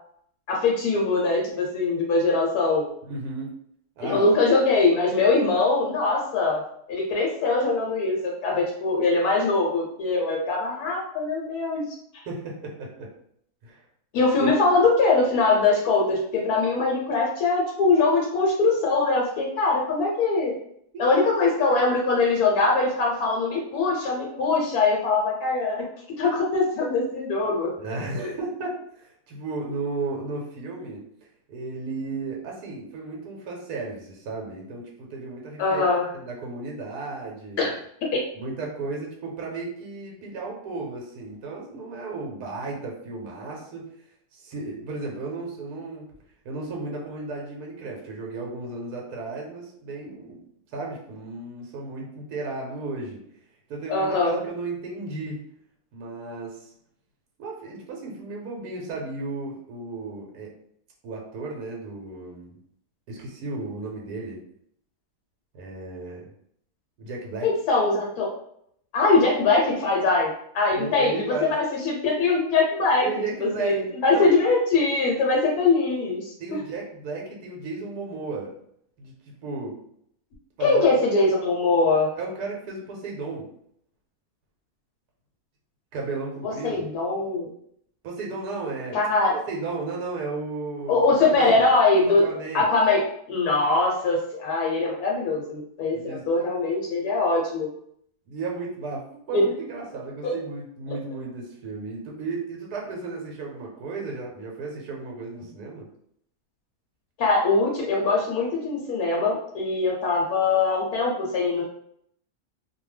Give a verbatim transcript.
afetivo, né? Tipo assim, de uma geração. Uhum. Eu ah. nunca joguei, mas meu irmão, nossa, ele cresceu jogando isso. Eu ficava, tipo, ele é mais novo que eu. Eu ficava, Rafa, meu Deus. E o filme fala do quê no final das contas? Porque pra mim o Minecraft é, tipo, um jogo de construção, né? Eu fiquei, cara, como é que... A única coisa que eu lembro quando ele jogava, ele ficava falando, me puxa, me puxa. Aí eu falava, cara, o que, que tá acontecendo nesse jogo? Tipo, no, no filme, ele, assim, foi muito um fanservice, sabe? Então, tipo, teve muita referência Uhum. da comunidade, muita coisa, tipo, pra meio que pilhar o povo, assim. Então, assim, não é um baita filmaço. Se, por exemplo, eu não, sou- eu não, eu não sou muito da comunidade de Minecraft. Eu joguei alguns anos atrás, mas bem, sabe? Tipo, não sou muito inteirado hoje. Então, teve muita coisa que Aham. eu não entendi. Mas. Mas, tipo assim, foi meio bobinho, sabe? E o, o, é, o ator, né, do... Eu esqueci o nome dele. O Jack Quem Black. são os atores? Ah, o Jack Black que faz, ai. Ah, É, ele entende. Você vai faz... assistir porque tem o Jack Tem o Black, Jack tipo Black. assim. Vai se Não, divertir, você vai ser feliz. tem o Jack Black e tem o Jason Momoa. De, tipo, Quem que é fazendo... esse Jason Momoa? É o cara que fez o Poseidon. Cabelão comprido. Poseidon. Poseidon não, é... Cara, Poseidon, não, não, é o... o, o Aquaman. super-herói do Aquaman. Aquaman. Nossa, ai, ele é maravilhoso. Esse Isso. ator realmente, ele é ótimo. E é muito, ah, foi muito engraçado. Eu gostei muito, muito, muito desse filme. E tu, e, e tu tá pensando em assistir alguma coisa? Já, já foi assistir alguma coisa no cinema? Cara, o último, eu gosto muito de ir no cinema e eu tava há um tempo sem ir no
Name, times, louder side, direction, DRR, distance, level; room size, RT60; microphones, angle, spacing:
voice 1, 0.5-2.9 4.0-6.6 6.9-11.8 14.1-20.5 21.0-25.8 26.2-27.7 35.6-36.0 37.6-37.7 38.1-38.2 53.9-54.4 67.4-68.3 68.9-73.1 73.4-76.6 80.6-82.1 86.4-87.5 88.9-89.3 90.9-92.2 92.5-93.0 93.3-97.7 99.3-99.4 100.2-100.4 107.2-111.6, left 3 dB, 80° left, -1 dB, 1.1 m, -22 dB
voice 2, 3.1-3.5 4.0-4.3 12.3-13.1 13.6-13.8 14.4-14.5 20.9-21.1 27.8-31.0 31.5-37.7 38.3-43.9 44.3-46.1 46.4-50.4 50.7-53.2 53.7-55.4 55.9-56.7 57.4-60.5 61.0-62.6 63.1-64.4 65.5-66.2 67.0-67.5 70.7-71.6 73.0-73.8 74.1-74.3 76.4-78.5 79.0-79.8 80.6-80.9 82.1-83.5 85.9-86.9 88.0-89.0 89.3-91.7 92.0-92.7 95.9-96.3 98.3-105.9, right 3 dB, 80° right, -1 dB, 1.2 m, -34 dB
2.7 x 2.2 x 3.1 m, 0.69 s
omnidirectional pair, 1.7 m